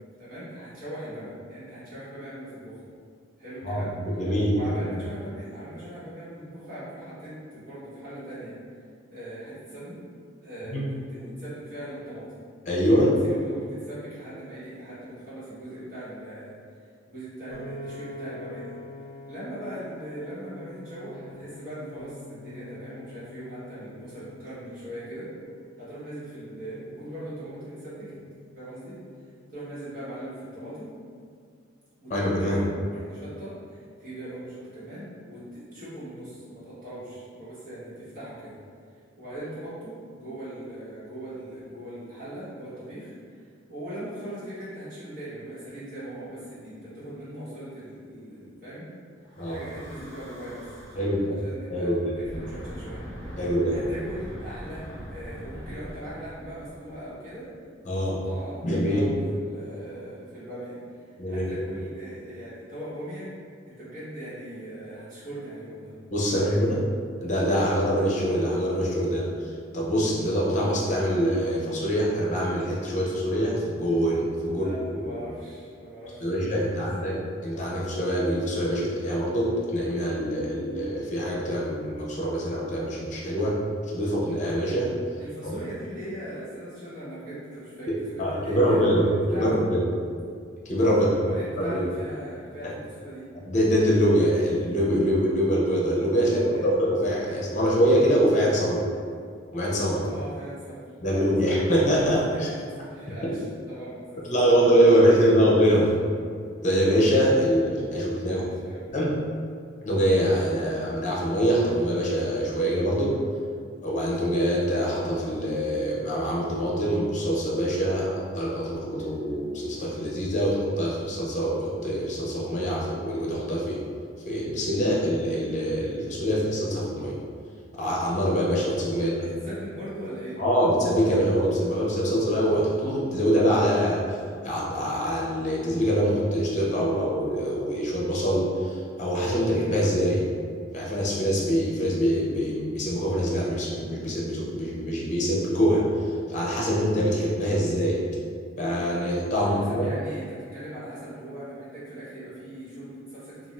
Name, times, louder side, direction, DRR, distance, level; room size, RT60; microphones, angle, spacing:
voice 1, 0.2-2.9 3.4-3.9 4.2-8.6 9.1-10.0 10.4-12.3 12.8-16.5 17.1-18.7 19.2-25.3 25.8-28.2 28.5-29.0 29.5-30.9 32.0-38.6 39.2-48.9 49.4-53.0 53.7-57.5 57.9-63.3 63.7-65.9 66.2-66.8 74.4-77.1 85.2-89.8 91.0-93.3 96.2-96.7 97.3-97.5 100.0-104.7 105.1-105.3 105.6-105.8 108.2-108.8 128.9-130.4 149.4-153.5, right 1 dB, 50° right, -12 dB, 1.3 m, -40 dB
voice 2, 3.6-4.7 10.7-10.8 12.7-13.1 32.1-32.6 49.4-49.6 50.9-51.3 51.7-52.2 53.4-53.8 57.9-58.2 58.6-59.1 61.2-61.5 66.1-66.8 67.2-74.7 75.0-75.1 76.2-83.6 83.9-84.9 85.4-85.5 88.2-89.8 90.6-91.1 91.6-91.8 93.5-98.8 99.5-100.0 101.0-102.5 103.2-103.4 104.3-105.8 106.6-108.4 108.9-109.1 109.8-113.1 113.8-123.8 124.3-127.2 127.8-129.3 130.4-134.2 134.4-140.2 140.7-148.0 148.6-149.9, equal, 40° left, -4 dB, 0.6 m, -24 dB
Piano, 17.5-29.8, left 2 dB, 85° left, 0.4 m, -46 dB
Breathing / Wind, 49.2-51.2 52.1-57.5, equal, ahead, 0.9 m, -42 dB
2.6 x 2.4 x 3.2 m, 2.2 s
head